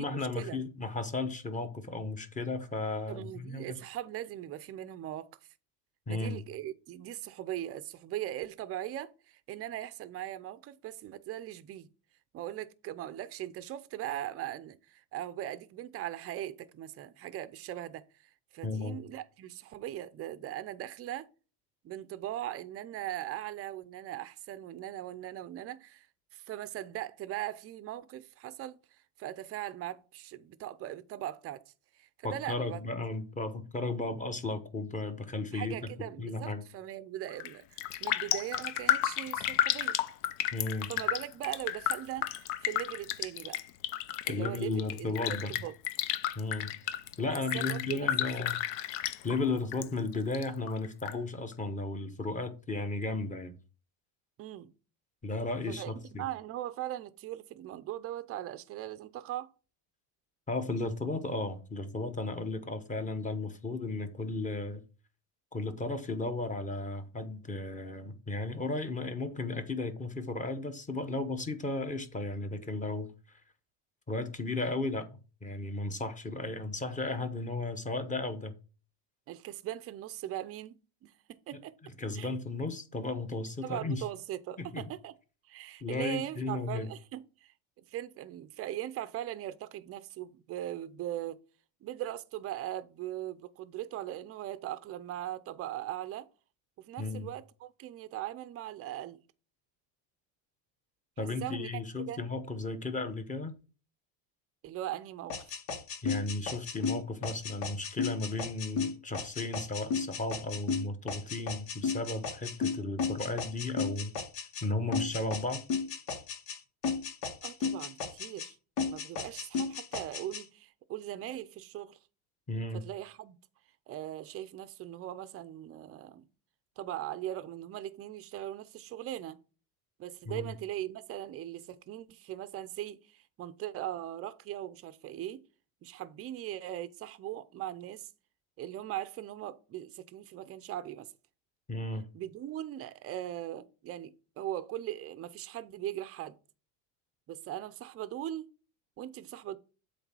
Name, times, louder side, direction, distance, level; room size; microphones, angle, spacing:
voice 1, 0.0-3.8 6.1-6.4 18.6-19.0 32.2-35.8 36.2-36.6 40.5-40.9 44.3-45.6 46.3-46.7 47.2-48.6 48.9-53.6 55.2-56.3 60.5-64.8 65.5-73.1 74.1-78.5 82.0-84.0 84.6-84.8 85.8-86.9 97.0-97.3 101.2-103.5 106.0-114.1 114.6-115.7 122.5-122.8 130.2-130.5 141.7-142.1, left 2 dB, 15° left, 0.9 m, -35 dB
voice 2, 3.1-5.3 6.1-11.9 12.3-18.0 18.5-21.3 21.8-26.1 26.3-28.8 29.2-31.6 31.9-32.8 35.5-40.0 40.9-43.6 44.3-45.7 47.3-48.1 54.4-54.7 55.7-59.5 72.5-72.7 79.3-81.1 81.5-81.7 82.1-82.3 83.6-85.1 85.5-91.4 91.8-96.3 96.8-99.2 101.4-101.7 102.1-102.2 104.6-105.6 117.4-118.5 118.8-122.0 122.7-123.4 123.9-126.2 126.8-129.4 130.0-135.4 135.8-138.1 138.6-141.1 142.1-146.4 147.3-148.5 149.0-149.6, right 13 dB, 30° right, 0.5 m, -40 dB
Raindrop, 37.3-37.5 37.8-49.9 50.1-51.1 51.5-51.6, left 11 dB, 60° left, 0.8 m, -32 dB
sound 1, 105.3-114.7 114.9-116.6 116.8-118.5 118.8-120.4, left 5 dB, 85° left, 2.1 m, -34 dB
8.0 x 3.3 x 6.1 m
supercardioid pair, 130°, 48 cm